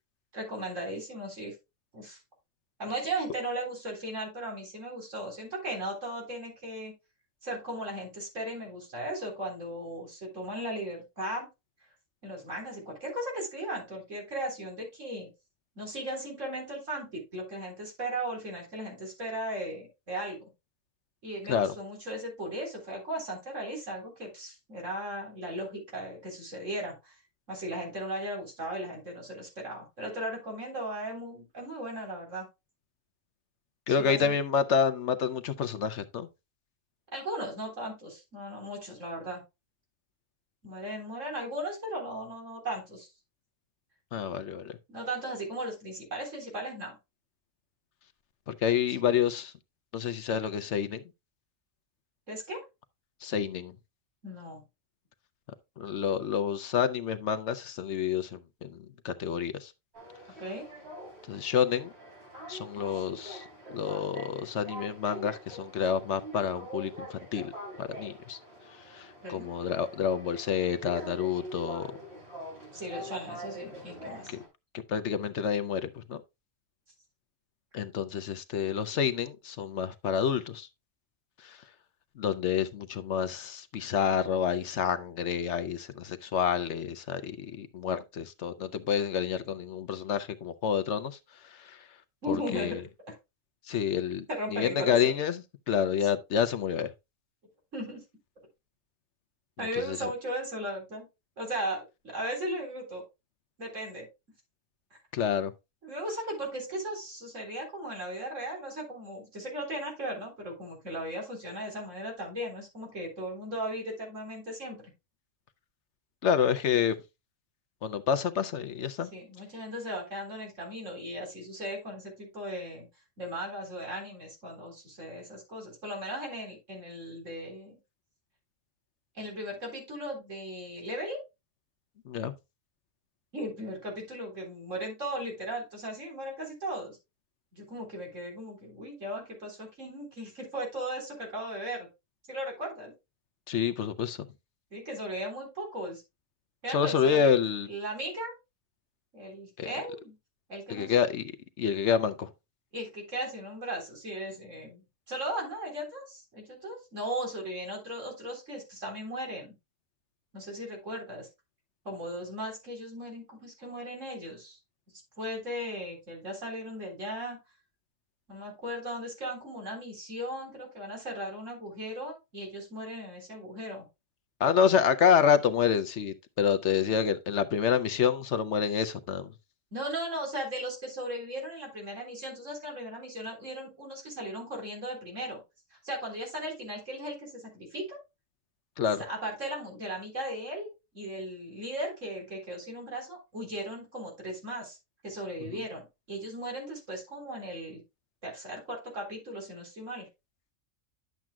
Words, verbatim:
Recomendadísimo, sí. Uf. A mucha gente no le gustó el final, pero a mí sí me gustó. Siento que no todo tiene que ser como la gente espera y me gusta eso, cuando se toman la libertad en los mangas y cualquier cosa que escriban, cualquier creación de que no sigan simplemente el fanfic, lo que la gente espera o el final que la gente espera de, de algo. Y me gustó Claro. mucho ese por eso, fue algo bastante realista, algo que pues, era la lógica de que sucediera. Así la gente no le haya gustado y la gente no se lo esperaba. Pero te lo recomiendo, es muy, es muy buena, la verdad. Creo Sí, que ahí también bastante. matan, matan muchos personajes, ¿no? Algunos, no tantos, no, no muchos, la verdad. Mueren, mueren algunos, pero no, no, no tantos. Ah, vale, vale. No tantos así como los principales, principales, no. Porque hay Sí. varios, no sé si sabes lo que es seinen. ¿Es que? Seinen. No. Lo- los animes, mangas están divididos en, en categorías. Ok. Entonces, shonen son los, los animes, mangas que son creados más para un público infantil, para niños, Ok. como Dra- Dragon Ball Z, Naruto, Sí, los shonen, eso sí. ¿Y qué más? que, que prácticamente nadie muere, pues, ¿no? Entonces, este, los seinen son más para adultos, donde es mucho más bizarro, hay sangre, hay escenas sexuales, hay muertes, todo. No te puedes encariñar con ningún personaje como Juego de Tronos, porque sí, el, Te ni rompen bien el te corazón. encariñas, claro, ya, ya se murió, eh. A mí me Entonces, gusta eh, mucho eso, la verdad. O sea, a veces lo disfruto. Depende. claro, Me gusta que porque es que eso sucedería como en la vida real, no sé, como, yo sé que no tiene nada que ver, ¿no? Pero como que la vida funciona de esa manera también, no es como que todo el mundo va a vivir eternamente siempre. claro, es que cuando pasa, pasa y ya está. Sí, mucha gente se va quedando en el camino y así sucede con ese tipo de, de mangas o de animes cuando sucede esas cosas. Por lo menos en el, en el de, en el primer capítulo de Leveling, Ya, en el primer capítulo que mueren todos, literal, o sea, sí, mueren casi todos. Yo como que me quedé como que, uy, ya va, ¿qué pasó aquí? ¿Qué, qué fue todo esto que acabo de ver? ¿Sí lo recuerdas? sí, por supuesto. Sí, que sobrevivían muy pocos. ¿Qué Solo sobrevive apareció? el, La amiga, el, él, el, el que el que más. queda y, y el que queda manco. Y el que queda sin un brazo, sí, es. Eh, solo dos, ¿no? ¿Ellos dos? ¿Ellos dos? No, sobreviven otros, otros que después también mueren. No sé si recuerdas. Como dos más que ellos mueren. ¿Cómo es que mueren ellos? Después de que ya salieron de allá. No me acuerdo dónde es que van como una misión. Creo que van a cerrar un agujero y ellos mueren en ese agujero. Ah, no, o sea, a cada rato mueren, sí, pero te decía que en la primera misión solo mueren esos, nada más. No, no, no, o sea, de los que sobrevivieron en la primera misión, tú sabes que en la primera misión hubieron unos que salieron corriendo de primero. O sea, cuando ya está en el final, que él es el que se sacrifica, Claro. aparte de la, de la amiga de él y del líder que, que quedó sin un brazo, huyeron como tres más que Ujú. sobrevivieron. Y ellos mueren después como en el tercer, cuarto capítulo, si no estoy mal.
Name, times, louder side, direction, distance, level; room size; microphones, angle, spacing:
voice 1, 0.3-1.5 1.9-2.2 2.8-6.9 7.4-11.5 12.2-15.3 15.8-20.5 21.2-27.2 27.5-32.5 33.9-34.3 37.1-39.4 40.6-43.1 44.9-47.0 48.9-49.0 52.3-52.6 54.2-54.6 60.4-60.6 62.9-63.1 69.2-69.5 72.7-74.3 92.2-92.8 93.7-93.8 94.3-95.1 96.0-96.1 97.7-98.0 99.6-101.1 101.4-103.0 103.6-104.1 105.8-114.8 116.7-116.8 119.1-122.9 123.2-127.7 129.1-131.2 133.3-137.0 137.5-141.9 142.3-142.9 144.7-146.0 146.6-147.3 147.7-148.3 149.1-150.1 150.5-151.0 152.7-159.5 160.3-161.3 161.8-164.6 165.2-167.4 168.3-173.9 179.7-185.4 185.7-188.0 189.0-194.8 195.0-197.8 198.2-200.1, right 1 dB, 70° right, 4.1 m, -37 dB
voice 2, 33.9-36.3 44.1-44.7 48.5-49.5 49.9-51.0 53.2-53.7 55.8-58.7 59.0-59.7 61.3-61.9 62.5-63.4 63.7-67.5 67.8-68.4 68.9-71.9 74.9-76.2 77.7-80.7 82.2-91.2 92.3-92.7 93.7-94.2 94.5-95.4 95.7-96.9 99.9-100.0 105.1-105.5 116.2-116.9 117.8-119.1 132.1-132.3 143.5-144.2 146.7-147.7 149.6-149.7 150.7-151.2 151.6-152.3 174.4-179.3 188.8-189.0, left 8 dB, 65° left, 0.9 m, -28 dB
sound 1, 59.9-74.5, equal, 55° right, 4.1 m, -45 dB
10.5 x 7.4 x 2.3 m
omnidirectional pair, 1.3 m